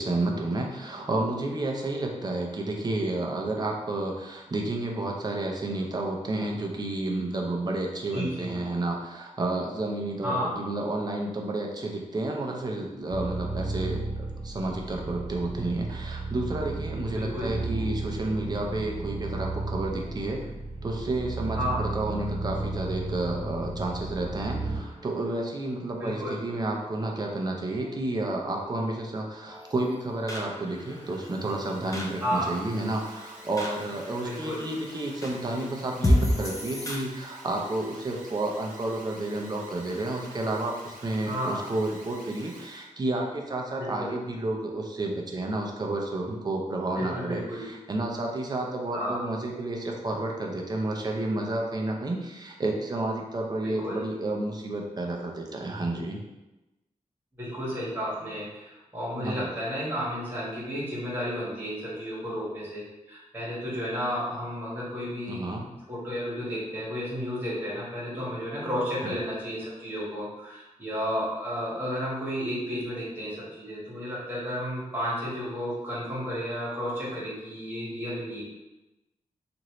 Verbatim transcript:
सहमत हूँ मैं और मुझे भी ऐसा ही लगता है कि देखिए अगर आप अ, देखेंगे बहुत सारे ऐसे नेता होते हैं जो कि मतलब बड़े अच्छे बनते हैं, है ना? अ, ज़मीनी तौर पे हाँ, कि मतलब ऑनलाइन तो बड़े अच्छे दिखते हैं मगर फिर अ, मतलब ऐसे सामाजिक तौर पर उतने होते नहीं हैं। दूसरा देखिए मुझे लगता बिल्कुल। है कि सोशल मीडिया पे कोई भी अगर आपको खबर दिखती है, तो उससे सामाजिक हाँ, भड़काव होने का काफ़ी ज़्यादा एक अ, चांसेस रहते हैं। तो वैसी मतलब बिल्कुल। परिस्थिति में आपको ना क्या करना चाहिए कि अ, आपको हमेशा स कोई भी खबर अगर आपको दिखे तो उसमें थोड़ा सावधानी रखनी हाँ, चाहिए, है ना? और अ, उसके बिल्कुल। लिए देखिए एक सावधानी बस आप ये मत रखिए कि आप उसे फ़ॉ अनफ़ॉलो कर दे रहे हैं, ब्लॉक कर दे रहे हैं। उसके अलावा आप उसमें हाँ, उसको रिपोर्ट करिए कि आपके साथ-साथ बिल्कुल। आगे भी लोग उससे बचे, है ना? उस खबर से उनको प्रभाव ना बिल्कुल, पड़े, बिल्कुल। है ना? साथ ही साथ बहुत हाँ, लोग मज़े के लिए इसे फ़ॉरवर्ड कर देते हैं मगर शायद ये मज़ा कहीं न कहीं एक सामाजिक तौर पर ये एक बिल्कुल। बड़ी अ, मुसीबत पैदा कर देता है। हाँ जी। बिल्कुल सही कहा आपने और मुझे हाँ, हाँ। लगता है ना एक आम इंसान की भी एक ज़िम्मेदारी बनती है इन सब चीज़ों को रोकने से। पहले तो जो है ना हम अगर कोई भी हाँ, हाँ। फ़ोटो या वीडियो देखते हैं, कोई ऐसी न्यूज़ देख रहे हैं ना, पहले तो हमें जो है ना क्रॉस चेक कर हाँ, लेना चाहिए इन सब चीज़ों को। या अ, अगर हम कोई एक पेज में देखते हैं ये सब चीज़ें, तो मुझे लगता है अगर हम पाँच छह जो वो कन्फर्म करें या क्रॉस चेक करें कि ये रियल है कि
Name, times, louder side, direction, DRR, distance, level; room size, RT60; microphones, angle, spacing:
voice 1, 0.0-14.0 14.4-20.5 20.8-56.2 59.2-59.5 65.3-65.7 69.0-69.1, right 2 dB, 30° right, 0 dB, 0.5 m, -31 dB
voice 2, 8.1-8.6 10.2-10.5 17.1-17.5 21.6-21.8 26.0-26.3 32.2-32.5 34.2-34.6 41.2-41.6 43.8-44.1 46.9-47.7 48.9-49.2 53.6-54.0 57.4-65.4 65.9-78.4, equal, 15° right, -8 dB, 1.3 m, -32 dB
sound 1, 13.1-24.8, right 2 dB, ahead, 0.9 m, -34 dB
sound 2, 24.8-37.0, left 1 dB, 25° left, 0.5 m, -34 dB
Alarm, 30.5-42.9, right 1 dB, 85° right, 0.6 m, -49 dB
3.0 x 2.5 x 2.9 m, 1.0 s
wide cardioid pair, 145°, 13 cm